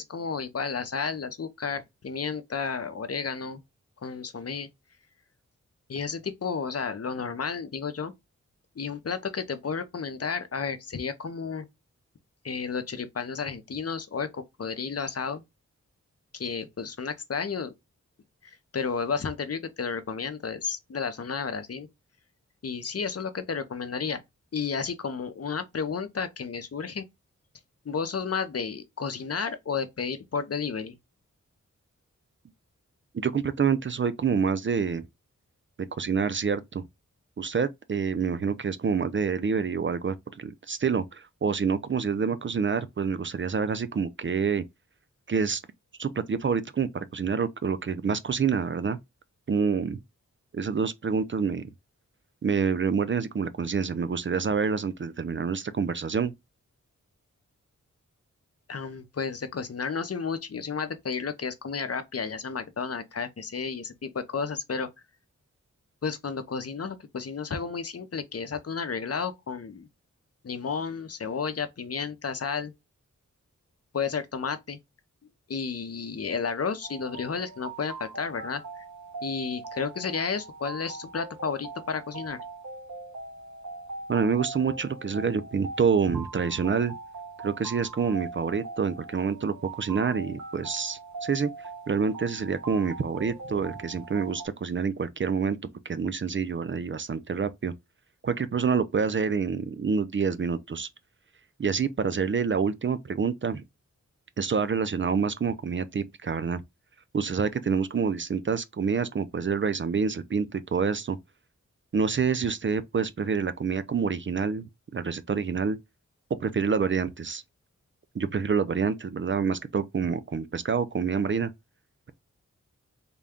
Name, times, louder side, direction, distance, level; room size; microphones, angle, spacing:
voice 1, 0.0-3.6 4.0-4.7 5.9-8.1 8.8-11.6 12.4-15.4 16.3-17.7 18.7-21.9 22.6-24.2 24.5-27.0 27.9-30.9 58.7-64.9 66.0-69.9 70.4-72.7 73.9-74.8 75.5-78.8 79.2-82.4, left 5 dB, 50° left, 0.7 m, -32 dB
voice 2, 33.1-35.0 35.9-36.8 37.4-44.6 45.3-45.6 46.0-49.0 49.5-50.0 50.5-51.6 52.4-56.3 84.1-86.9 87.4-91.5 91.9-95.6 95.9-97.7 98.2-100.9 101.6-103.6 104.4-106.6 107.1-111.2 111.9-115.8 116.4-117.4 118.1-121.5, right 5 dB, 40° right, 0.4 m, -27 dB
sound 1, 76.8-94.5, right 3 dB, 70° right, 1.1 m, -41 dB
3.8 x 2.2 x 3.5 m
wide cardioid pair, 60°, 30 cm